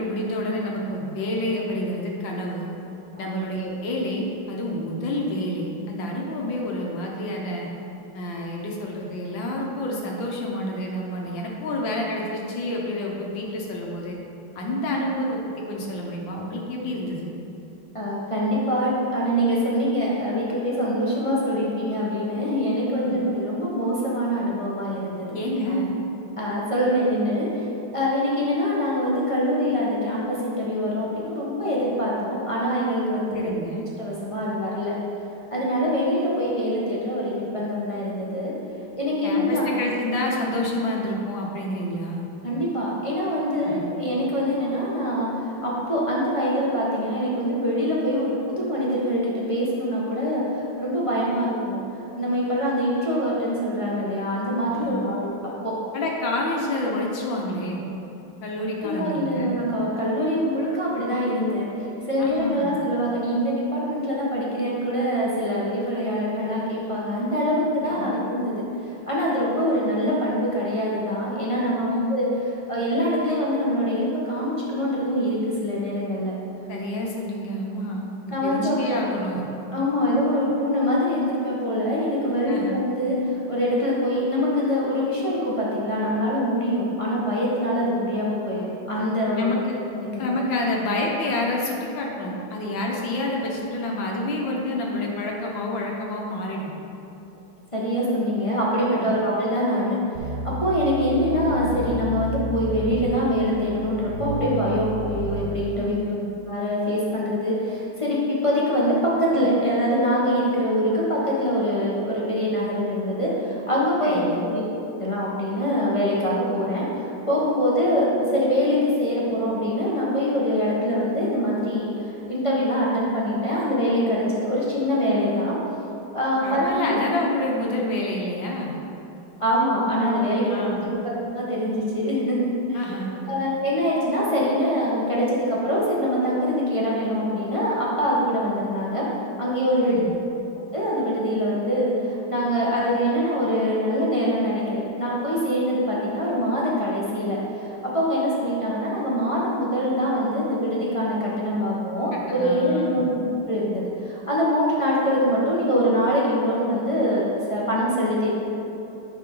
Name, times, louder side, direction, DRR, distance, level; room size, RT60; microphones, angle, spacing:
voice 1, 0.0-2.7 3.2-7.7 8.1-14.2 14.5-17.3 23.0-23.3 25.3-25.9 33.3-33.8 39.2-42.3 43.6-44.0 54.7-55.2 55.9-57.8 58.4-59.5 62.2-62.8 67.8-68.2 71.9-72.2 76.7-78.1 78.4-79.4 82.5-82.7 89.4-89.7 90.2-96.7 98.9-99.1 105.7-106.3 114.0-114.4 126.4-128.7 130.5-130.8 132.7-133.2 139.8-140.1 152.1-153.0, left 1 dB, 65° left, -1 dB, 1.7 m, -28 dB
voice 2, 17.9-25.4 25.7-25.9 26.4-27.7 27.9-33.5 34.0-34.9 35.5-38.5 39.0-39.7 42.4-51.8 52.2-55.3 55.6-55.8 58.8-68.6 69.1-72.3 72.7-76.3 78.3-78.9 79.7-89.5 89.9-90.3 97.7-106.0 106.5-114.6 115.0-125.6 126.1-127.2 129.4-132.8 133.3-139.1 139.4-140.0 140.5-158.3, equal, 20° left, -6 dB, 0.9 m, -24 dB
sound 1, 100.1-105.5, right 1 dB, 60° right, 1.0 m, -31 dB
9.3 x 5.8 x 3.8 m, 3.0 s
omnidirectional pair, 2.3 m